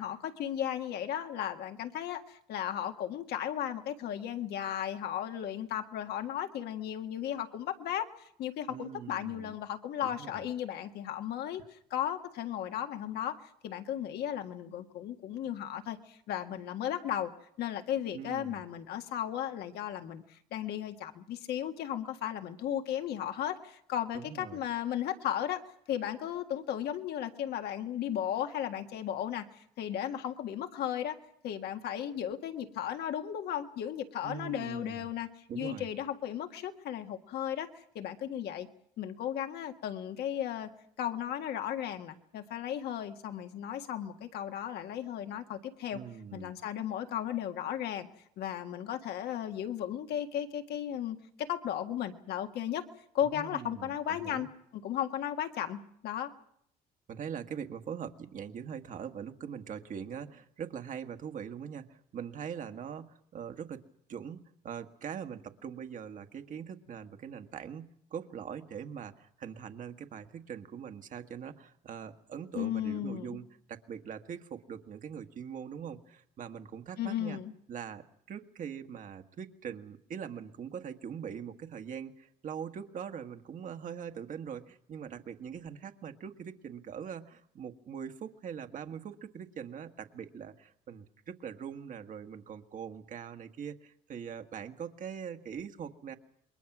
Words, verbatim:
Họ có chuyên gia như vậy đó là bạn cảm thấy á là họ cũng trải qua một cái thời gian dài, họ luyện tập rồi họ nói thiệt là nhiều, nhiều khi họ cũng vấp váp, nhiều khi họ cũng thất bại nhiều Ừm, lần và họ cũng lo đúng sợ rồi. y như bạn thì họ mới có có thể ngồi đó ngày hôm đó. Thì bạn cứ nghĩ á là mình cũng cũng cũng như họ thôi và mình là mới bắt đầu, nên là cái việc á mà Ừm. mình ở sau á là do là mình đang đi hơi chậm tí xíu chứ hông có phải là mình thua kém gì họ hết. Còn về cái Đúng cách rồi. mà mình hít thở đó, thì bạn cứ tưởng tượng giống như là khi mà bạn đi bộ hay là bạn chạy bộ nè, thì để mà hông có bị mất hơi đó, thì bạn phải giữ cái nhịp thở nó đúng, đúng hông? Giữ nhịp thở nó đều Ừm, đều nè, đúng duy rồi. trì để hông có bị mất sức hay là hụt hơi đó. Thì bạn cứ như vậy, mình cố gắng á từng cái, ơ, câu nói nó rõ ràng nè, rồi phải lấy hơi, xong rồi s nói xong một cái câu đó lại lấy hơi nói câu tiếp theo. Mình Ừm. làm sao để mỗi câu nó đều rõ ràng và mình có thể, ơ, giữ vững cái cái cái cái, ưm, cái tốc độ của mình là ô kê nhất. Cố gắng là hông có Ừm, nói quá mình nhanh, hiểu. ừm, cũng hông có nói quá chậm, đó. Mình thấy là cái việc mà phối hợp nhịp nhàng giữa hơi thở và lúc cái mình trò chuyện á, rất là hay và thú vị luôn á nha. Mình thấy là nó, ờ, rất là chuẩn, ờ, cái mà mình tập trung bây giờ là cái kiến thức nền và cái nền tảng cốt lõi để mà hình thành nên cái bài thuyết trình của mình sao cho nó, ờ, ấn tượng và đầy đủ nội Ừm. dung, đặc biệt là thuyết phục được những cái người chuyên môn, đúng hông? Mà mình cũng thắc Ừm, mắc nha, ừm. là trước khi mà thuyết trình ý là mình cũng có thể chuẩn bị một cái thời gian lâu trước đó rồi, mình cũng, ơ, hơi hơi tự tin rồi, nhưng mà đặc biệt những cái khoảnh khắc mà trước khi thuyết trình cỡ, ơ, một mười phút hay là ba mươi phút trước khi thuyết trình á, đặc biệt là mình rất là run nè, rồi mình còn cồn cào này kia, thì, ờ, bạn có cái, ơ, kỹ thuật nào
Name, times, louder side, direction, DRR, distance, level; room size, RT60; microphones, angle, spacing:
voice 1, 0.0-13.4 13.6-17.3 17.6-25.6 25.9-31.2 31.4-38.7 39.0-40.7 41.0-46.0 46.3-48.1 48.4-52.9 53.1-54.5 54.7-56.3 72.5-73.4 77.0-77.5, left 10 dB, 70° left, 6 dB, 1.8 m, -35 dB
voice 2, 8.7-9.5 10.0-10.5 18.1-18.6 24.1-24.6 34.2-35.1 35.5-35.9 45.9-46.5 53.2-54.5 57.1-63.8 64.1-77.4 77.7-96.2, right 7 dB, 50° right, 6 dB, 1.6 m, -42 dB
28.0 x 22.0 x 6.1 m, 0.71 s
cardioid pair, 110°, 17 cm